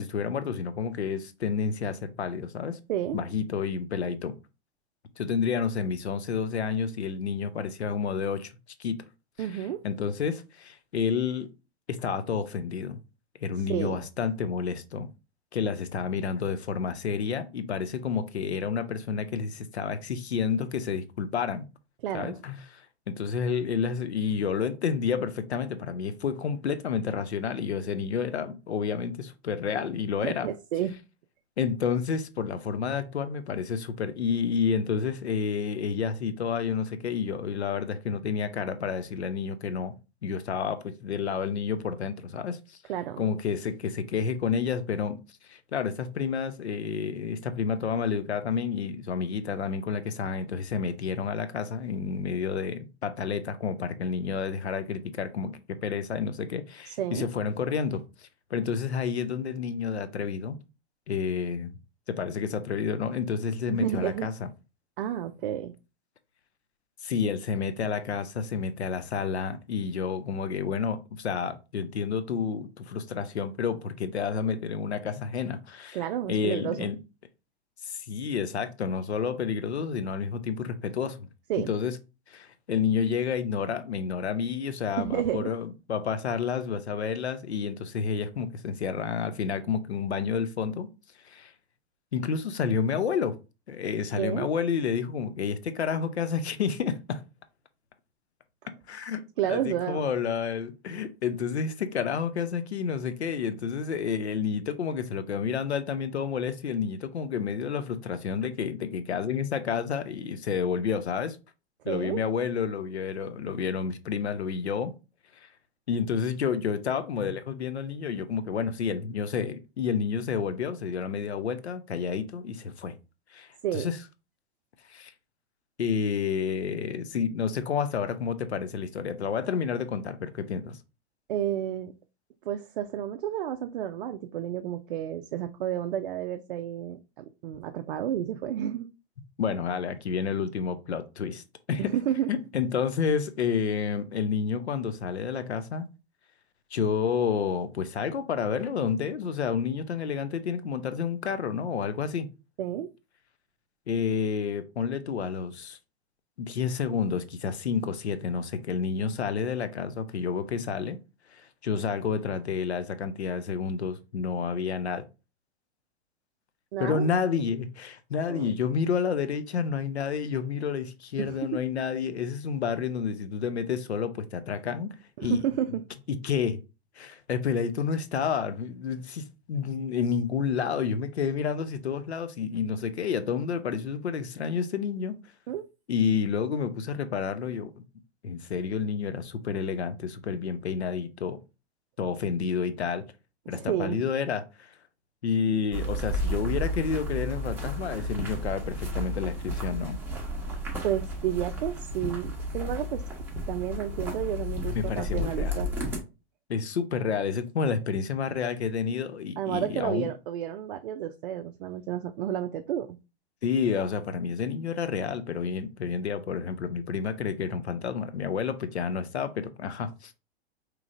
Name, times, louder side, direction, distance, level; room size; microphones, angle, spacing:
voice 1, 0.0-2.8 3.1-4.3 5.2-8.5 8.8-9.0 9.4-11.5 11.9-13.0 13.4-15.1 15.5-21.7 22.1-22.8 23.1-30.5 31.6-39.9 40.2-42.8 43.2-45.2 45.5-60.6 61.1-61.7 62.1-64.3 67.0-76.0 76.3-77.0 77.8-81.3 81.7-82.0 82.3-90.9 91.2-91.5 92.1-93.4 93.7-97.2 98.9-111.4 111.8-114.9 115.4-115.5 115.9-122.9 123.3-124.0 124.9-125.1 125.8-130.8 139.4-141.4 141.7-141.9 142.3-145.9 146.7-152.3 153.9-155.8 156.4-161.0 161.3-165.0 166.8-174.9 175.2-175.4 176.2-176.6 177.0-185.2 185.9-187.7 188.2-191.4 192.0-193.1 193.5-194.7 195.2-200.0 204.7-205.6 206.5-210.1 213.4-220.1, left 6 dB, 80° left, 0.7 m, -30 dB
voice 2, 2.9-3.2 9.4-9.8 13.7-14.1 22.0-22.4 30.2-31.0 42.9-43.4 56.9-57.3 63.7-64.3 65.0-65.7 75.9-76.9 81.5-81.7 85.0-85.5 94.2-94.5 99.4-100.1 111.9-112.2 123.6-123.9 131.3-131.9 132.4-138.9 141.8-142.3 152.6-152.9 166.7-167.1 168.3-168.6 171.2-171.6 175.2-175.9 185.5-185.7 193.5-194.0 200.8-203.0 203.5-205.7 209.4-213.0, right 11 dB, 55° right, 0.4 m, -31 dB
sound 1, 195.7-206.0, equal, 5° right, 0.8 m, -32 dB
4.8 x 3.1 x 2.5 m
figure-of-eight pair, 110°, 33 cm